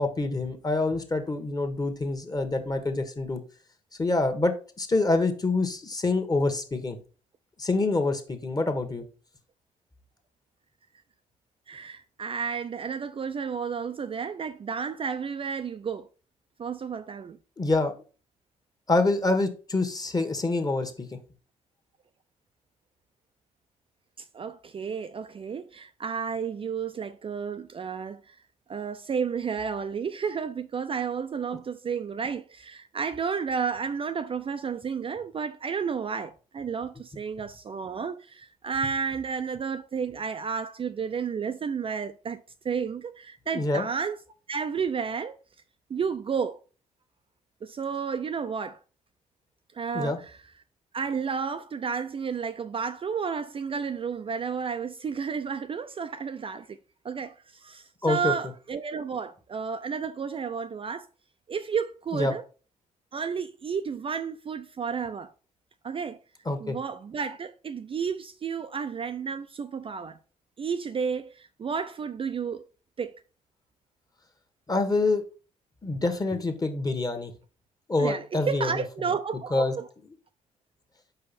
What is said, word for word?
copied him. I always try to you know do things uh, that Michael Jackson do. So yeah, but still I will choose sing over speaking. Singing over speaking. What about you? And another question was also there, like dance everywhere you go. First of all, Tamil. Yeah, I will I will choose si- singing over speaking. Okay, okay. I use like a uh, uh, same here only because I also love to sing, right? I don't, uh, I'm not a professional singer, but I don't know why. I love to sing a song. And another thing I asked you didn't listen my that thing, that Yeah. dance everywhere you go. So you know what? Uh, Yeah. I love to dancing in like a bathroom or a single in room. Whenever I was single in my room, so I will dancing. Okay. Okay. So Okay. you know what? Uh, another question I want to ask: if you could Yeah. only eat one food forever, okay, Okay. wha- but it gives you a random superpower each day, what food do you pick? I will definitely pick biryani over Biryani. every other I food know. because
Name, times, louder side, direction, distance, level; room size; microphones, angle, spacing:
voice 1, 0.0-3.4 4.0-4.5 4.8-7.0 7.6-9.0 17.6-17.9 18.9-21.1 43.5-43.8 49.9-50.2 58.0-58.3 62.1-62.3 66.4-66.8 74.7-75.2 75.8-77.3 77.9-78.8 79.5-79.7, left 2 dB, 25° left, 1.3 m, -26 dB
voice 2, 11.7-16.1 16.6-17.4 24.2-28.4 28.7-44.2 44.5-45.4 45.9-46.6 47.6-48.8 49.7-50.4 50.9-56.8 57.0-61.1 61.5-62.4 63.1-65.3 65.8-66.2 66.6-70.2 70.6-72.6 73.0-73.2 78.0-79.9, right 6 dB, 35° right, 0.5 m, -32 dB
5.6 x 4.8 x 4.2 m
figure-of-eight pair, 45°, 17 cm